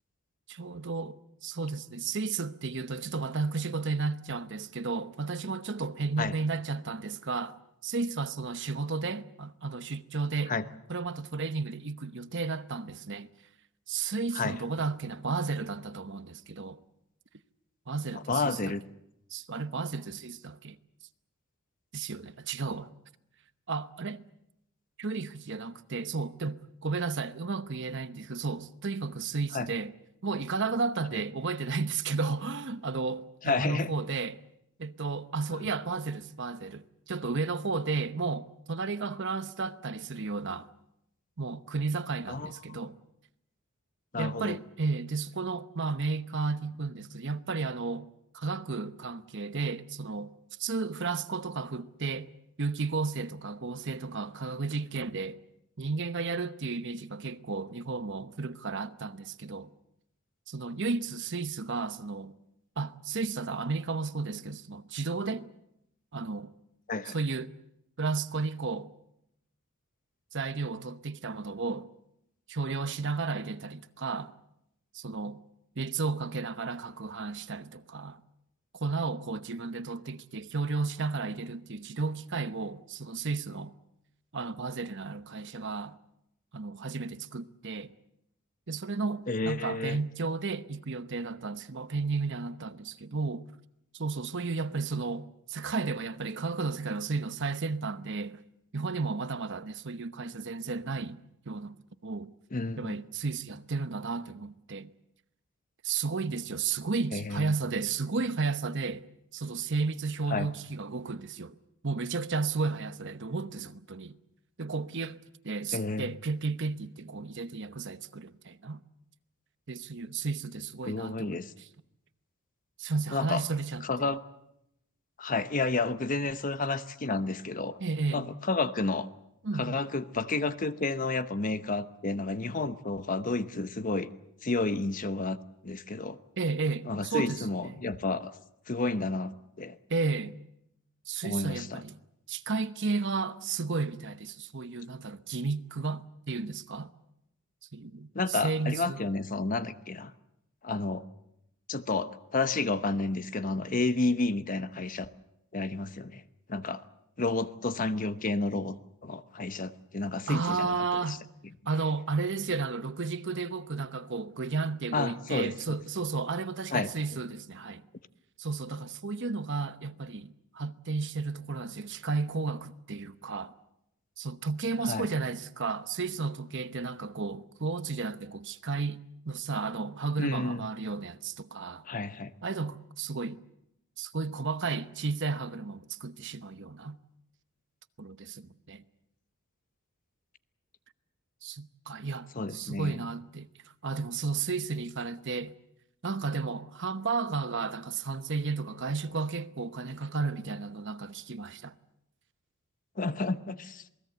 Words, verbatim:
ちょうど、そうですね。スイスっていうと、ちょっと私事になっちゃうんですけど、私もちょっとペンディングにはい。なっちゃったんですが、スイスはその仕事で、あ、あの出張で、はい。これまたトレーニングで行く予定だったんですね。スイスのどはい。こだっけな、バーゼルだったと思うんですけど、バーゼルってスイバーゼル。スだっけ？あれ、バーゼルってスイスだっけですよね。あ、違うわ。あ、あれキューリッフじゃなくて、そう、でも、ごめんなさい。うまく言えないんですけど、そう、とにかくスイはい。スで、もう行かなくなったんで覚えてないんですけど、あの、は逆の方い。で、えっと、あ、そう、いや、バーゼルです、バーゼル。ちょっと上の方でもう、隣がフランスだったりするような、もう国境なんですけあど、あ、なやっぱり、るほど。えーで、そこの、まあ、メーカーに行くんですけど、やっぱりあの、化学関係で、その、普通フラスコとか振って、有機合成とか合成とか化学実験で人間がやるっていうイメージが結構日本も古くからあったんですけど、その唯一スイスが、その、あ、スイスだとアメリカもそうですけど、その自動で、あの、はいはい。そういうフラスコにこう、材料を取ってきたものを表量しながら入れたりとか、その熱をかけながら攪拌したりとか、粉をこう自分で取ってきて表量しながら入れるっていう自動機械をそのスイスのあのバーゼルのある会社があの初めて作って、で、それのなんか勉ええ強で行く予定だったんですけど、まあ、ペンディングにはなったんですけど、そうそう、そういうやっぱりその世界でもやっぱり科学の世界はそういうの最先端で、日本にもまだまだね、そういう会社全然ないようなことを、うん。やっぱりスイスやってるんだなって思って、すごいんですよ。すごい速さええで、すごい速さで、その精密表はい。量機器が動くんですよ。もうめちゃくちゃすごい速さで、ロボットですよ、本当に。で、こうピュッてきて、吸って、ピええュッピュッピュッって言って、こう入れて薬剤作るみたいな。で、そういうスイスってすごすいなってごいです。思いました。すいません、なんか、話それちゃって。科学、はい。いやいや、僕全然そういう話好きなんですけど、ええ、ええ、なんか科学の、うんうん。科学、化学系のやっぱメーカーって、なんか日本とかドイツすごい強い印象があるんですけど、ええ、ええ、なんかスイそうでスもやすね。っぱすごいんだなってええ、スイス思いました。はやっぱり機械系がすごいみたいです。そういう、なんだろう、ギミックがっていうんですか？そういうなんかあります精密。よね、そのなんだっけな。あの、ちょっと正しいかわかんないんですけど、あの エービービー みたいな会社ってありますよね。なんか、ロボット産業系のロボットの会社ってなんかスイスじゃなかったでしたっあけ？あ、あの、あれですよね。あの、六軸で動く、なんかこう、ぐにゃんって動あ、いて、そうです、そうそ、です。そうそう、あれも確かにスイはい。スですね。はい。そうそう、だからそういうのが、やっぱり発展してるところなんですよ。機械工学っていうか、そう、時計もそうじゃないはい。ですか。スイスの時計ってなんかこう、クォーツじゃなくて、こう、機械のさ、あの、歯うん車が回るうん。ようなやつとか、はいはい。ああいうのがすごい、すごい細かい小さい歯車を作ってしまうようなところですもんね。そっか、いや、そうですすごいなね。って。あ、でもそのスイスに行かれて、なんかでも、ハンバーガーがなんかさんぜんえんとか外食は結構お金かかるみたいなのなんか聞きました。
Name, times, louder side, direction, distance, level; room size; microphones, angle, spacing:
voice 1, 0.5-10.5 10.9-13.3 13.9-16.8 17.9-18.6 19.3-20.8 21.9-22.9 23.7-24.2 25.0-29.9 30.2-34.4 34.8-40.7 41.4-43.0 44.2-48.1 48.3-50.3 50.6-52.3 52.6-55.4 55.8-59.7 60.5-62.3 62.8-65.5 66.1-66.5 67.1-67.5 68.0-68.9 70.3-71.9 72.5-74.3 74.9-75.4 75.8-78.2 78.7-83.7 84.3-86.0 86.5-87.9 88.7-93.5 93.9-98.4 98.7-101.2 101.5-101.8 102.0-102.3 102.8-104.9 105.8-109.1 109.3-111.6 111.8-114.2 114.6-115.2 115.4-118.8 119.7-121.7 122.8-124.1 127.8-128.2 129.4-129.8 136.4-137.8 139.9-140.4 141.1-142.0 142.3-146.9 147.7-149.0 160.3-161.2 161.7-167.8 168.4-173.5 174.2-179.0 179.2-181.8 182.4-183.4 184.0-187.0 188.0-188.8 191.4-193.5 193.8-195.5 196.0-201.7, right 4 dB, 60° right, 0.9 m, -33 dB
voice 2, 18.1-18.8 29.5-29.7 33.5-33.9 35.6-35.7 42.3-42.9 44.1-44.6 66.9-67.2 89.3-90.0 102.5-102.9 107.1-107.5 110.3-110.5 115.7-116.1 120.8-121.5 123.1-123.4 123.8-124.2 125.2-127.8 128.1-129.1 129.5-134.1 134.4-135.4 135.6-136.2 136.9-138.3 138.7-139.8 141.2-141.8 148.1-150.1 150.6-151.0 151.7-155.1 155.5-156.2 156.5-156.8 157.2-158.8 159.0-160.8 161.1-161.2 164.9-165.8 166.7-166.9 174.8-175.1 180.2-180.7 181.8-182.3 192.4-193.0 203.0-203.8, left 3 dB, 40° left, 1.0 m, -31 dB
27.5 x 19.5 x 8.1 m
head